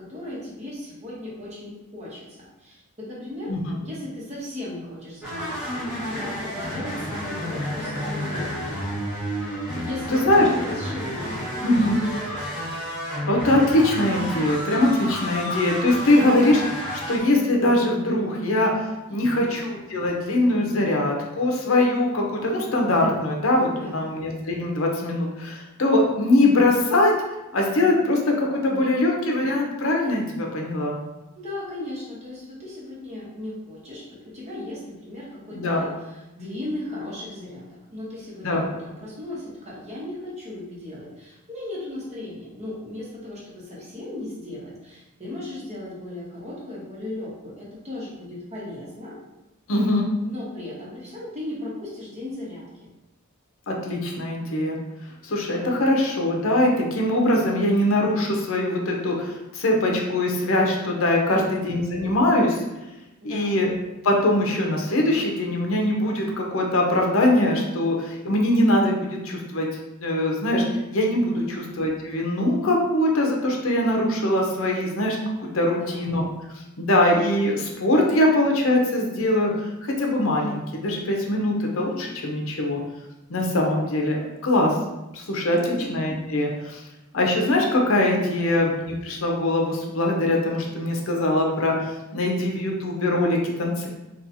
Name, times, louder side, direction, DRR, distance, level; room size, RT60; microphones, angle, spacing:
voice 1, 0.0-3.5 3.8-8.8 9.8-12.5 19.1-19.6 23.7-24.1 31.4-49.2 50.3-52.6 61.3-61.6 63.2-63.6 71.3-71.7 75.7-76.1 85.3-85.9 88.3-88.6, left 1 dB, 30° right, -6 dB, 0.9 m, -37 dB
sound 1, 5.2-17.2, equal, 5° right, 1.4 m, -31 dB
voice 2, 10.1-10.5 11.6-12.0 13.3-18.7 19.1-27.1 27.5-30.9 35.5-35.8 38.4-38.6 49.7-50.1 53.7-54.8 55.2-62.6 63.2-63.7 64.0-69.7 70.0-71.4 71.8-76.2 76.8-79.7 80.0-82.8 83.3-84.7 85.1-86.8 87.1-93.9, left 1 dB, 70° left, 0 dB, 0.7 m, -22 dB
4.1 x 2.3 x 2.6 m, 0.98 s
head